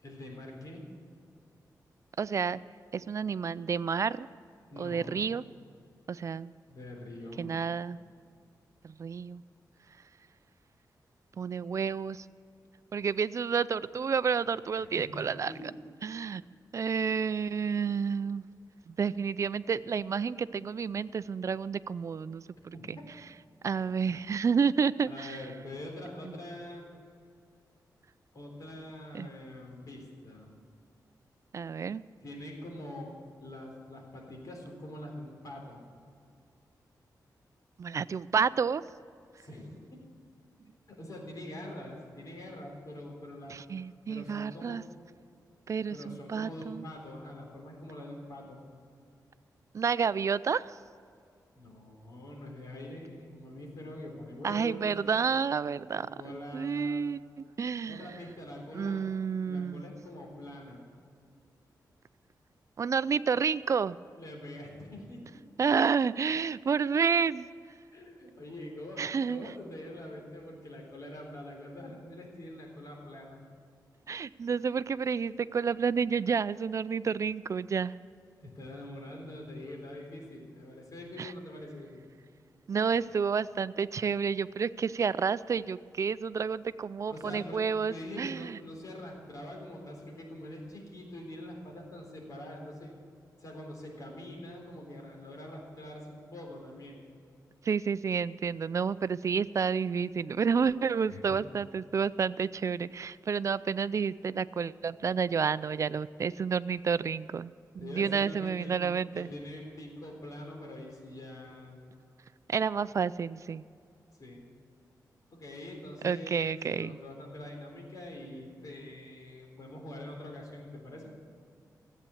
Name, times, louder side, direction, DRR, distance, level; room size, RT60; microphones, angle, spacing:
voice 1, 0.0-0.8 4.7-5.2 6.7-7.5 14.8-15.6 22.7-23.0 23.8-23.9 25.1-26.9 28.3-30.5 32.2-33.1 33.4-35.8 39.4-39.8 41.0-43.6 44.1-44.8 45.9-48.6 51.6-54.9 55.9-57.0 57.9-59.1 59.5-60.8 64.2-65.4 67.9-73.4 78.4-82.1 87.1-87.6 87.9-92.9 93.4-97.0 101.1-101.4 107.8-108.8 109.1-111.8 114.2-114.5 115.3-121.1, left 1 dB, 55° left, 0 dB, 3.9 m, -44 dB
voice 2, 2.2-2.6 2.9-4.3 4.8-5.4 6.1-6.5 7.4-8.0 8.8-9.4 11.4-12.3 12.9-15.5 16.0-16.4 16.7-18.4 18.9-23.0 23.6-25.4 26.2-26.3 29.1-29.3 31.5-32.0 37.8-38.8 43.5-44.8 45.7-46.8 49.7-50.7 54.4-57.2 57.6-58.1 58.7-59.9 62.8-64.0 65.6-67.5 69.0-69.5 74.1-77.9 81.2-81.3 82.7-88.6 97.6-109.3 112.5-113.6 116.0-117.0, right 6 dB, 45° right, 17 dB, 0.3 m, -30 dB
15.0 x 8.4 x 8.5 m, 2.3 s
wide cardioid pair, 120°, 7 cm